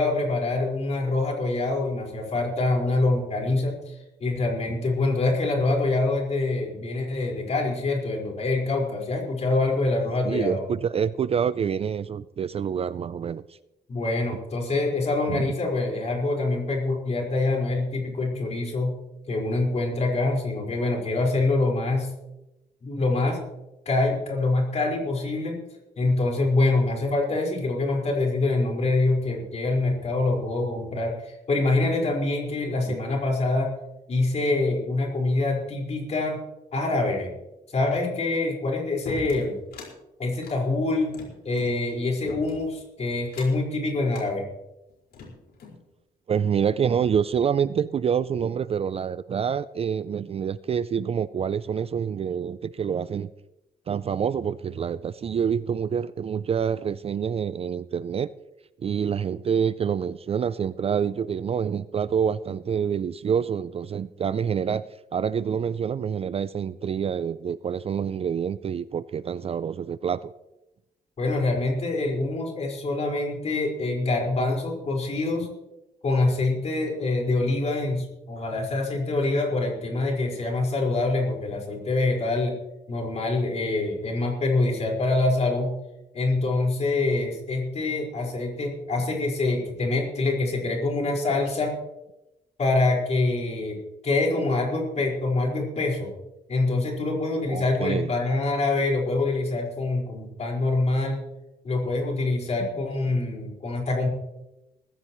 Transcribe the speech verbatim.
a preparar un arroz atollado y me hacía falta una longaniza. Y realmente, bueno, entonces que el arroz atollado es de, viene de, de Cali, ¿cierto? De lo que hay en Cauca. ¿Si has escuchado algo del arroz Sí, he atollado? escucha- he escuchado que viene eso, de ese lugar más o menos. Bueno, entonces esa longaniza pues, es algo también peculiar de allá, no es el típico chorizo que uno encuentra acá, sino que bueno, quiero hacerlo lo más, lo más, cali, lo más cali posible. Entonces, bueno, me hace falta decir, creo que más tardecito en el nombre de Dios que llega al mercado lo puedo comprar. Pero imagínate también que la semana pasada hice una comida típica árabe. ¿Sabes qué? ¿Cuál es ese? Ese tajul eh, y ese hummus que, que es muy típico en árabe. Pues mira que no, yo solamente he escuchado su nombre, pero la verdad eh, me tendrías que decir como cuáles son esos ingredientes que lo hacen tan famoso, porque la verdad sí yo he visto muchas, muchas reseñas en, en internet y la gente que lo menciona siempre ha dicho que no, es un plato bastante delicioso, entonces ya me genera, ahora que tú lo mencionas, me genera esa intriga de, de cuáles son los ingredientes y por qué tan sabroso ese plato. Bueno, realmente el hummus es solamente eh, garbanzos cocidos con aceite eh, de oliva, en su- ojalá sea aceite de oliva por el tema de que sea más saludable, porque el aceite vegetal normal eh, es más perjudicial para la salud. Entonces, este aceite hace que se, que te mezcle, que se cree como una salsa para que quede como algo, espe- como algo espeso. Entonces tú lo puedes utilizar Ok. con el pan árabe, lo puedes utilizar con, con pan normal, lo puedes utilizar con, con hasta con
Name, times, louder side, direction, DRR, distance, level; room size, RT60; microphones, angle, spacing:
voice 1, 0.0-10.6 13.9-18.9 19.3-22.1 22.8-23.4 23.8-25.6 26.0-33.7 34.1-36.4 36.7-37.3 37.7-39.6 40.2-41.2 41.4-44.5 71.2-75.5 76.0-82.5 82.9-85.7 86.1-91.7 92.6-93.8 94.0-96.1 96.5-101.2 101.6-104.1, left 2 dB, 40° left, -1 dB, 4.8 m, -25 dB
voice 2, 10.2-13.6 15.3-15.4 32.9-33.0 46.3-53.3 53.9-58.3 58.8-70.3 97.5-98.1 102.6-102.7, right 7 dB, 40° right, 16 dB, 0.4 m, -27 dB
sound 1, 39.1-39.9 40.4-41.7 42.3-42.8 43.3-43.7 44.1-44.3 44.9-45.8, left 3 dB, 80° left, 4.9 m, -40 dB
20.0 x 15.0 x 3.1 m, 0.95 s
wide cardioid pair, 155°, 16 cm